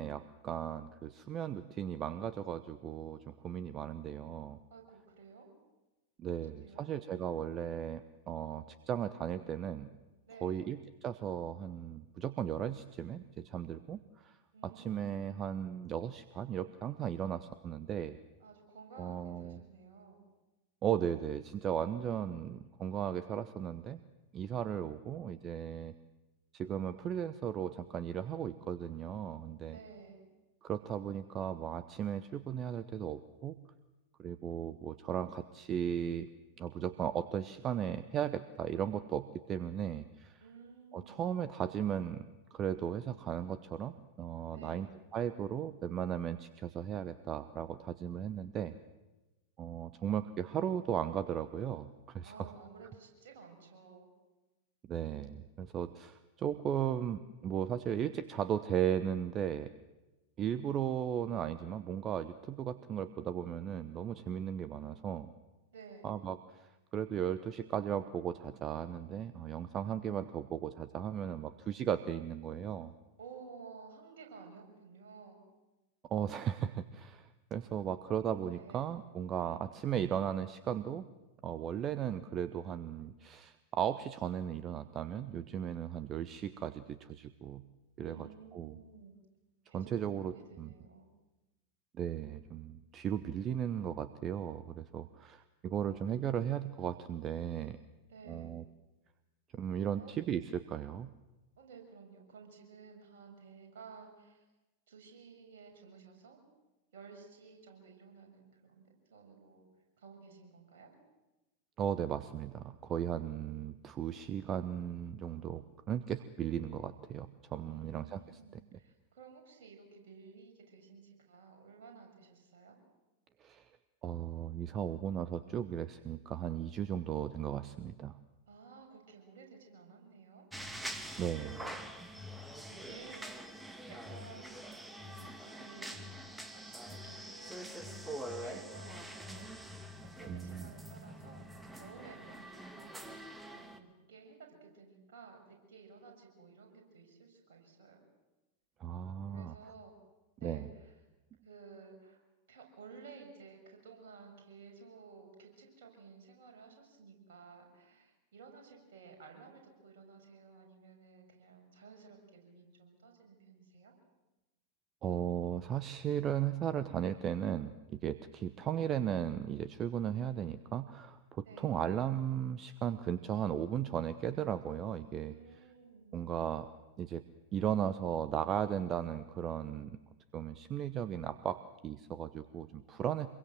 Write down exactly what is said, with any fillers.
약간 그 수면 루틴이 망가져 가지고 좀 고민이 많은데요. 아이고 그래요? 네. 어떻게 된 사실 제가 거죠? 원래 어 직장을 다닐 때는 거의 네. 일찍 자서 한 무조건 열한 시쯤에 이제 잠들고 아침에 음. 한 여섯 시 반 이렇게 항상 일어났었는데 아주 건강하게 어 사셨네요. 어 네네. 진짜 완전 건강하게 살았었는데 이사를 오고 이제 지금은 프리랜서로 잠깐 일을 하고 있거든요. 근데 네. 그렇다 보니까 뭐 아침에 출근해야 될 때도 없고 그리고 뭐 저랑 같이 어 무조건 '어떤 시간에 해야겠다.' 이런 것도 없기 때문에 어 음. 처음에 다짐은 그래도 회사 가는 것처럼 어 "나인 to 네. 파이브로 웬만하면 지켜서 해야겠다."라고 다짐을 했는데 어 정말 그게 하루도 안 가더라고요. 그래서 아유 아무래도 쉽지가 않죠. 네. 그래서 쪼금 뭐 사실 일찍 자도 되는데 일부러는 아니지만 뭔가 유튜브 같은 걸 보다 보면은 너무 재밌는 게 많아서 아 네. 막 그래도 열두 시까지만 보고 자자 하는데 어 영상 한 개만 더 보고 자자 하면은 막 두 시가 돼 있는 거예요. 어 한 개가 아니었군요. 어 네. 그래서 막 그러다 보니까 뭔가 아침에 일어나는 시간도 어 원래는 그래도 한 아홉 시 전에는 일어났다면 요즘에는 한 열 시까지 늦춰지고 이래 가지고 음. 계속 전체적으로 미루게 좀 되네요. 네 좀 뒤로 밀리는 것 같아요. 그래서 이거를 좀 해결을 해야 될 것 같은데 어 네. 좀 이런 팁이 그럼 있을까요? 어 네 그럼요. 그럼 지금 한 대강 두 시에 주무셔서 열 시 정도 일어나는 그런 패턴으로 가고 계신 건가요? 어 네 맞습니다. 거의 한 두 시간 정도는 계속 밀리는 것 같아요, 전이랑 생각했을 때. 음. 네. 그럼 혹시 이렇게 밀리게 되신 지가 얼마나 되셨어요? 어 이사 오고 나서 쭉 일했으니까 한 이 주 정도 된 것 같습니다. 아 그렇게 오래되진 않았네요. 네. 오 신기하네요. So it's just four, right? 음. 어 아무래도 좀 늦게 해가 늦게 뜨니까 늦게 일어나지고 이렇게 또 있을 수가 있어요. 아 그래서 네. 네. 그 펴 원래 이제 그동안 계속 규칙적인 생활을 하셨으니까 일어나실 때 알람을 듣고 일어나세요? 아니면은 그냥 자연스럽게 눈이 좀 떠지는 편이세요? 어 사실은 회사를 다닐 때는 이게 특히 평일에는 이제 출근을 해야 되니까 보통 네. 알람 시간 근처 한 오 분 전에 깨더라고요. 이게 음. 뭔가 이제 일어나서 나가야 된다는 그런 어떻게 보면 심리적인 압박이 있어 가지고 좀 불안했던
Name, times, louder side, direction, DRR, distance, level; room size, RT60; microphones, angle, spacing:
voice 1, 0.0-4.6 6.2-9.9 10.4-18.2 19.0-19.6 20.8-24.0 24.3-25.9 26.5-29.8 30.6-33.5 34.2-36.3 36.6-40.4 40.9-44.9 45.1-48.8 49.6-52.5 54.9-59.7 60.4-65.3 66.0-72.9 76.1-81.0 81.4-87.6 88.0-88.8 89.7-90.7 91.9-97.8 98.3-98.6 99.5-101.1 111.8-118.2 118.5-118.8 123.4-123.7 124.0-128.2 131.2-131.5 140.3-140.7 148.8-149.5 150.4-150.7 165.0-175.3 176.1-176.7 177.0-177.2 177.5-180.0 180.3-183.3, right 9 dB, 30° right, 13 dB, 0.9 m, -36 dB
voice 2, 4.7-5.5 6.3-6.9 10.3-10.7 14.5-15.4 18.4-20.2 29.7-30.3 40.4-41.3 44.5-44.9 52.2-54.1 65.7-66.1 73.2-75.4 78.5-78.9 88.0-89.2 89.7-91.1 98.1-98.6 100.0-100.1 101.6-104.4 104.9-106.4 106.9-108.8 109.1-109.7 110.0-110.9 117.6-122.8 128.5-130.8 131.3-132.1 132.7-133.5 133.9-136.3 136.6-148.0 149.3-149.9 150.4-150.9 151.4-152.2 152.5-163.9 171.5-171.8 175.2-176.2, right 5 dB, 55° right, 1 dB, 6.9 m, -54 dB
sound 1, 130.5-143.8, right 1 dB, 5° right, 2.4 m, -45 dB
26.5 x 22.5 x 7.7 m, 1.0 s
figure-of-eight pair, 90°, 0 cm